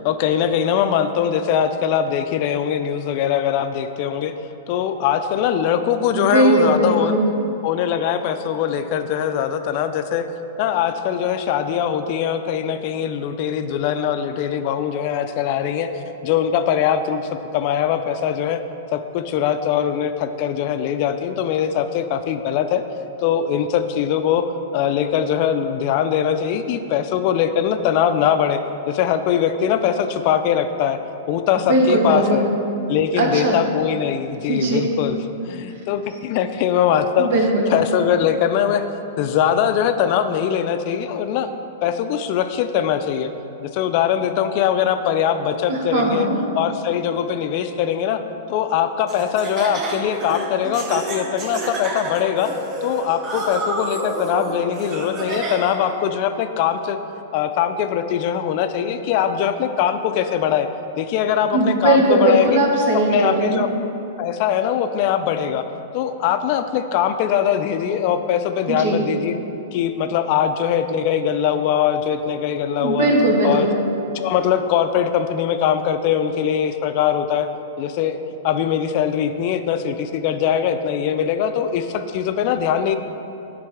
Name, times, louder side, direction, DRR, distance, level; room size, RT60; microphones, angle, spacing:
voice 1, 0.0-4.3 4.7-7.2 7.6-10.3 10.6-18.6 18.9-22.8 23.2-24.4 24.7-28.6 28.9-31.0 31.3-32.5 32.9-35.2 35.5-37.4 37.7-38.8 39.2-41.5 41.8-43.3 43.6-46.3 46.5-48.2 48.5-52.5 52.8-57.0 57.3-60.7 61.0-62.6 62.9-63.7 64.2-65.7 65.9-69.3 69.7-73.1 73.4-73.7 74.1-77.5 77.8-78.2 78.4-83.0, left 9 dB, 50° left, 9 dB, 0.4 m, -21 dB
voice 2, 6.1-7.2 31.7-32.5 33.2-33.6 34.5-34.9 37.2-37.7 45.7-46.4 61.5-63.7 68.7-69.0 72.8-73.8, right 2 dB, 65° right, 0 dB, 1.1 m, -18 dB
Laughter, 49.1-55.9, right 2 dB, 30° right, 0.8 m, -29 dB
9.8 x 3.3 x 3.6 m, 2.9 s
hypercardioid pair, 125°, 0 cm